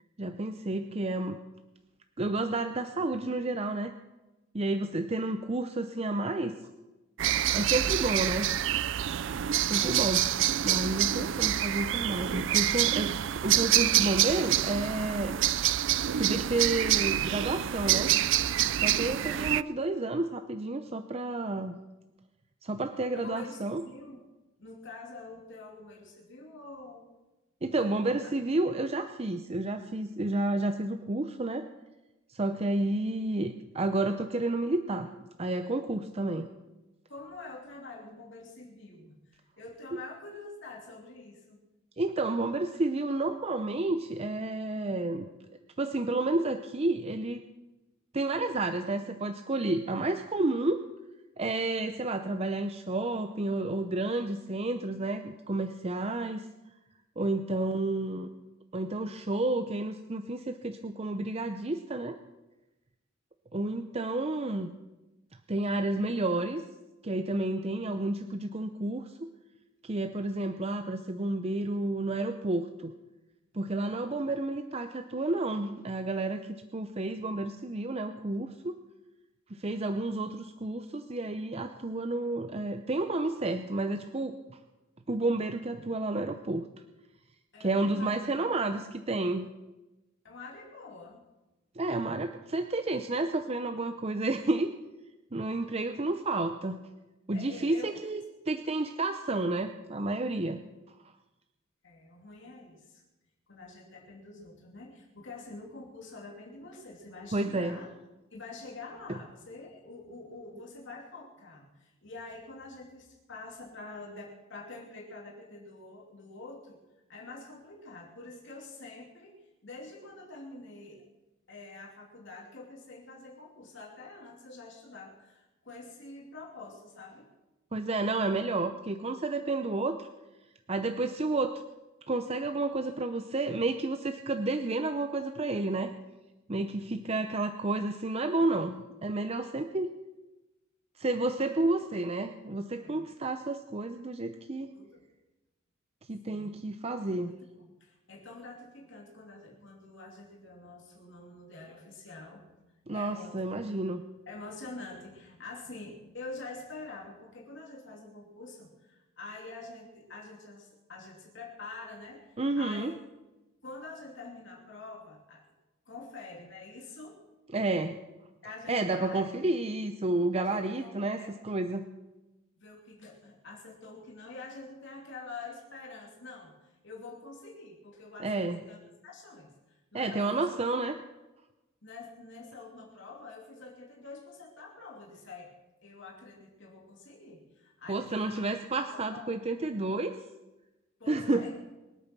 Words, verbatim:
Já pensei, porque é... eu gosto da área da saúde no geral, né? E aí você tendo um curso assim a mais, é sempre bom, né? Sempre bom. Mas eu tô pensando fazer enfermagem. O concurso de bombeiro é... você tem que ter graduação, né? Só que eu peguei uma de dois anos, rapidinho, só pra... só pra ter a graduação. No caso, é o teu bombeiro civil ou... Então, bombeiro civil eu já fiz. Eu já fiz, eu já, já fiz o curso, né? Só que aí... agora eu tô querendo militar. Aí é concurso também. Como é o trabalho do bombeiro civil? Eu tenho a maior curiosidade sobre isso. Então, bombeiro civil normalmente é... tipo assim, pelo menos aqui, ele tem várias áreas, né? Você pode escolher. A mais comum é, sei lá, trabalhar em shopping ou, ou grandes centros, né? Comerciais, ou então, ou então show, que aí no, no fim você fica, tipo, como brigadista, né? Ou então tem áreas melhores, que aí também tem algum tipo de concurso, que é, por exemplo, ah, para ser bombeiro no aeroporto. Porque lá não é o bombeiro militar que atua, não. É a galera que, tipo, fez bombeiro civil, né? O curso, e fez alguns outros cursos, e aí atua no. É, tem um nome certo, mas é tipo o bombeiro que atua lá no aeroporto. Que é um É dos uma mais área, renomados que tem. é uma área boa. É, uma área. Sempre tem gente, né? Sofrendo alguma coisa aí no emprego que não falta. O É, difícil é eu que fiz. tem que ter indicação, né? A maioria. É, o ruim é isso. Quando a gente depende dos outros, né? Porque assim, no concurso só depende de você. Você vai Pois é. estudar e vai chegar lá. Você, o, o, o- você vai focar. E aí, quando a gente passa para ter um emprego para depender do, do outro, aí é mais complicado. Por isso que eu sempre, desde quando eu terminei, é, a faculdade, que eu pensei em fazer concurso. Até antes eu já estudava com esse propósito, sabe? Pois é, não, é melhor. Porque quando você depende do outro, aí depois se o outro consegue alguma coisa pra você, meio que você fica devendo alguma coisa pra ele, né? Meio que fica aquela coisa assim, não é bom não. É melhor sempre ser você por você, né? Você É, conquistar as suas coisas do jeito que, tudo. que tem Sim. que É fazer. muito bom. É tão gratificante quando a gente, quando a gente vê o nosso nome no diário oficial. É Nossa, ótimo, imagino. é emocionante. Assim, eu já esperava, porque quando a gente faz um concurso, aí a gente, a gente, a gente se prepara, né? Uhum. Aí, quando a gente termina a prova, a- confere, né? Isso É, a é, gente dá pra vai, conferir isso, o a gente gabarito, né? Essas confere, coisas. ver o que ga- acertou, o que não, e a gente tem aquela esperança. Não, eu vou conseguir, porque eu acertei É, em tantas questões. Não é, é? tem Eu uma fiz noção, né? Nes- Nessa última prova, eu fiz oitenta e dois por cento da prova. Eu disse, "É, eu acredito que eu vou conseguir." Aí Pô, se eu não teve uma tivesse passado com oitenta e dois, pois é,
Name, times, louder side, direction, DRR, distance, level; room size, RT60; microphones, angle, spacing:
voice 1, 0.2-1.4 2.2-3.9 4.5-6.5 7.5-8.5 9.7-13.1 13.4-15.4 16.2-18.1 18.8-21.8 22.6-23.8 27.6-31.7 32.3-35.1 35.4-36.5 42.0-45.3 45.8-47.4 48.1-50.8 51.4-56.4 57.2-58.3 58.7-62.2 63.5-64.7 65.5-66.6 67.0-69.3 69.8-72.9 73.5-76.4 76.7-78.7 79.5-84.3 85.1-86.6 87.6-88.8 89.1-89.5 91.8-94.7 95.3-96.8 97.3-100.6 107.3-107.8 127.7-130.1 130.7-131.6 132.1-135.9 136.5-139.9 141.0-144.7 146.1-147.3 152.9-154.0 162.4-162.9 167.5-168.0 168.7-171.9 178.2-178.6 179.9-181.0 187.9-190.2 191.1-191.4, right 2 dB, 30° right, 7 dB, 0.7 m, -30 dB
sound 1, 7.2-19.6, right 12 dB, 65° right, 0.4 m, -27 dB
voice 2, 23.1-24.2 24.6-27.1 27.7-28.4 37.1-41.6 87.5-88.9 90.2-91.2 97.3-98.2 101.8-103.0 103.5-107.9 108.3-116.8 117.1-121.0 121.5-127.3 141.5-141.6 142.8-143.1 144.7-145.0 146.3-146.6 147.1-153.4 154.3-162.9 163.6-165.4 165.9-167.2 168.4-169.3 170.3-171.4 172.6-180.6 181.8-185.5 185.8-188.5 188.9-189.4 191.0-191.6, left 3 dB, 65° left, -2 dB, 2.8 m, -46 dB
23.0 x 8.8 x 6.1 m, 1.0 s
head